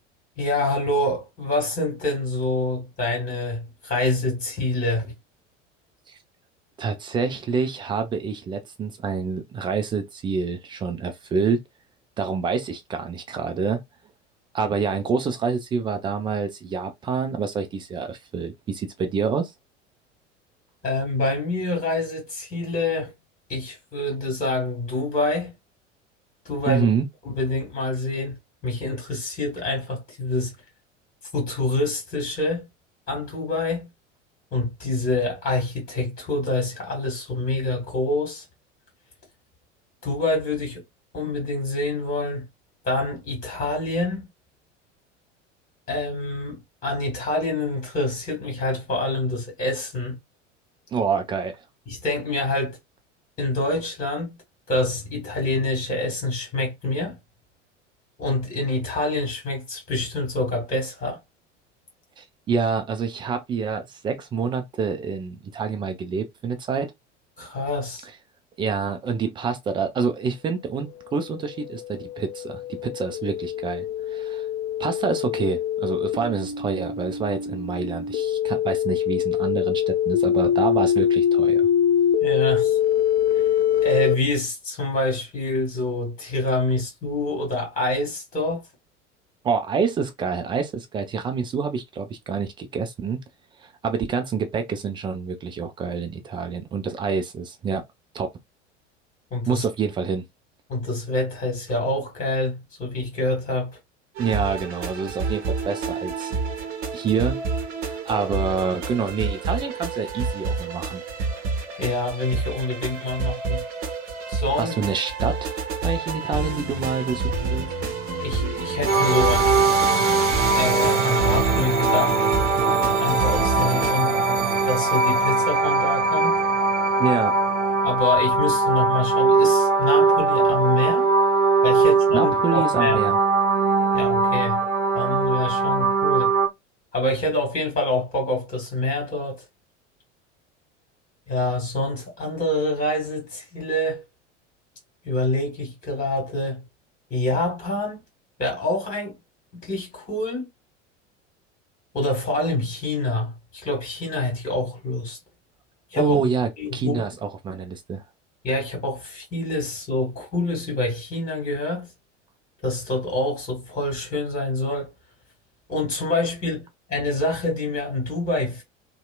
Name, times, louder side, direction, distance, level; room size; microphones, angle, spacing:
voice 1, 0.4-5.1 20.8-23.1 23.5-25.5 26.4-26.9 27.2-28.4 28.6-30.5 31.3-32.6 33.1-33.9 34.5-38.4 40.0-40.8 41.1-42.4 42.8-44.3 45.9-50.2 51.9-52.8 53.4-54.4 54.7-57.2 58.2-61.2 67.4-68.0 82.2-82.8 83.3-83.4 83.8-88.6 99.3-99.6 100.7-103.8 111.8-113.6 114.3-114.7 118.2-119.5 120.5-122.2 123.0-124.2 124.7-126.4 127.8-131.1 131.6-133.0 133.9-134.6 134.9-136.3 136.9-139.4 141.3-144.0 145.0-146.6 147.1-148.0 148.4-149.2 149.5-150.5 151.9-155.2 155.9-156.2 156.6-157.0 158.4-161.9 162.6-164.9 165.7-166.6 166.9-168.6, left 2 dB, 20° left, 1.5 m, -26 dB
voice 2, 6.8-11.6 12.2-13.8 14.5-19.5 26.7-27.1 50.9-51.6 62.2-66.9 68.6-74.5 74.8-81.6 89.4-93.2 93.6-97.8 98.1-98.3 99.5-100.2 104.2-106.3 106.9-107.4 107.8-111.0 114.6-115.5 115.8-117.7 127.0-127.3 132.1-133.2 156.0-158.0, right 5 dB, 15° right, 0.3 m, -27 dB
sound 1, 70.9-84.1, left 9 dB, 60° left, 0.7 m, -24 dB
sound 2, 104.1-123.9, right 4 dB, 40° right, 1.0 m, -28 dB
sound 3, 118.9-136.5, right 4 dB, 75° right, 0.7 m, -20 dB
2.7 x 2.2 x 2.2 m
figure-of-eight pair, 75°, 36 cm